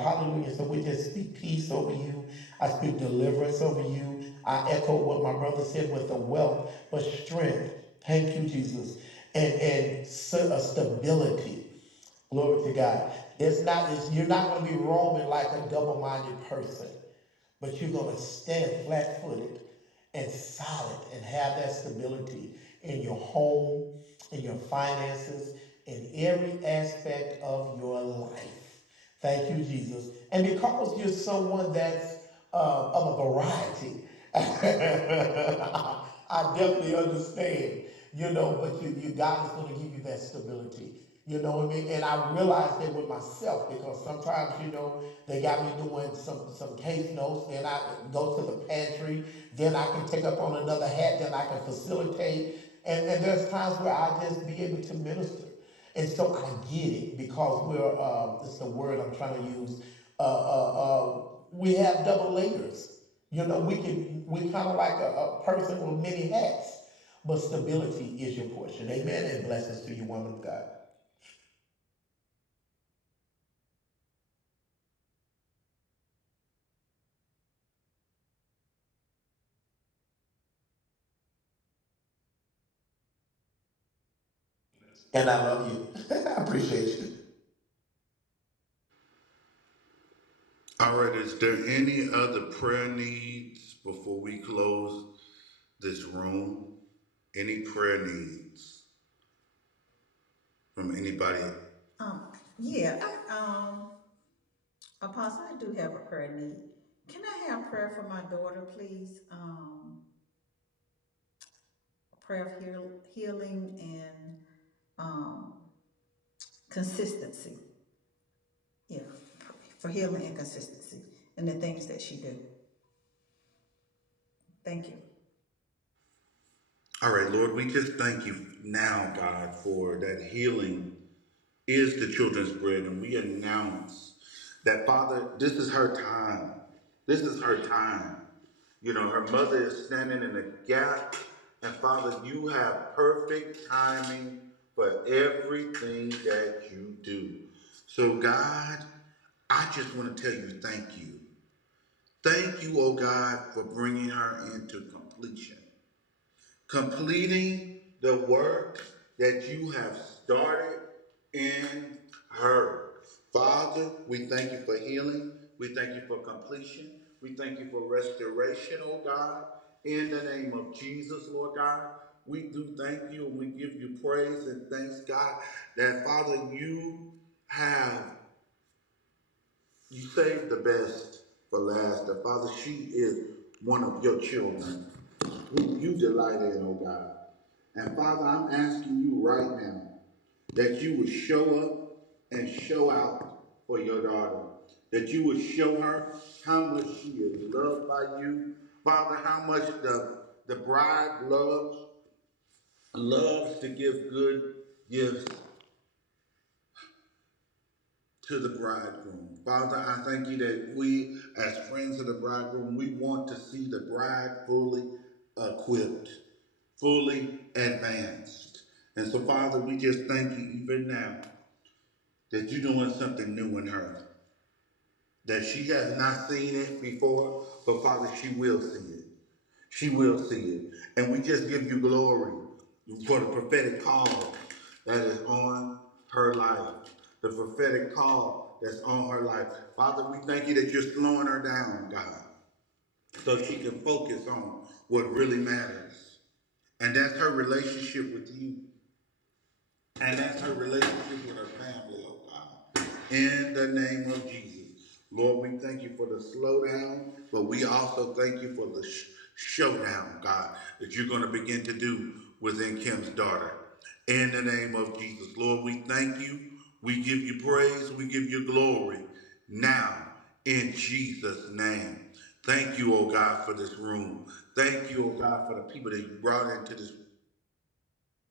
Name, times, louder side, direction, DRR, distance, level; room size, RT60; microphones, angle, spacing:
voice 1, 0.0-4.2 4.4-7.6 8.0-11.6 12.3-16.9 17.6-19.5 20.1-23.8 24.3-30.0 30.3-32.1 32.5-40.9 41.3-55.5 55.7-61.2 61.5-62.8 63.3-66.7 67.2-70.6 71.2-71.3 85.1-87.1, equal, ahead, -3 dB, 5.6 m, -30 dB
voice 2, 90.8-95.0 95.8-96.6 97.3-98.8 100.8-101.5 126.9-130.9 131.7-136.5 137.1-138.2 138.8-141.3 141.6-144.3 144.8-147.3 147.9-148.8 149.5-151.2 152.2-155.6 156.7-157.7 158.0-158.9 159.2-160.8 161.3-161.9 162.3-162.8 163.3-165.3 165.6-166.9 167.2-169.4 169.8-171.9 172.3-177.0 177.5-178.1 179.9-181.0 181.5-183.2 183.6-187.1 187.7-189.9 190.6-191.8 192.3-193.2 193.7-194.4 194.9-198.4 198.8-200.1 200.5-201.7 202.9-204.4 204.9-205.4 206.8-206.9 208.2-214.9 215.4-216.2 216.8-218.5 219.0-221.2 222.3-223.9 225.2-229.0 229.7-232.4 232.9-235.8 236.1-236.7 237.2-238.4 238.6-239.5 239.8-242.2 243.1-244.5 244.9-246.1 246.8-248.6 250.0-254.7 255.1-257.1 257.3-262.1 262.4-263.6 263.8-266.4 266.8-269.0 269.5-270.1 270.5-277.0, right 2 dB, 70° right, 9 dB, 4.1 m, -29 dB
voice 3, 102.6-103.9 105.0-106.6 107.0-109.9 112.2-112.9 113.2-114.3 115.0-115.7 116.7-117.6 118.9-121.0 121.4-122.4 124.6-125.0, left 2 dB, 55° left, 2 dB, 4.3 m, -36 dB
24.5 x 22.0 x 9.0 m, 0.78 s
head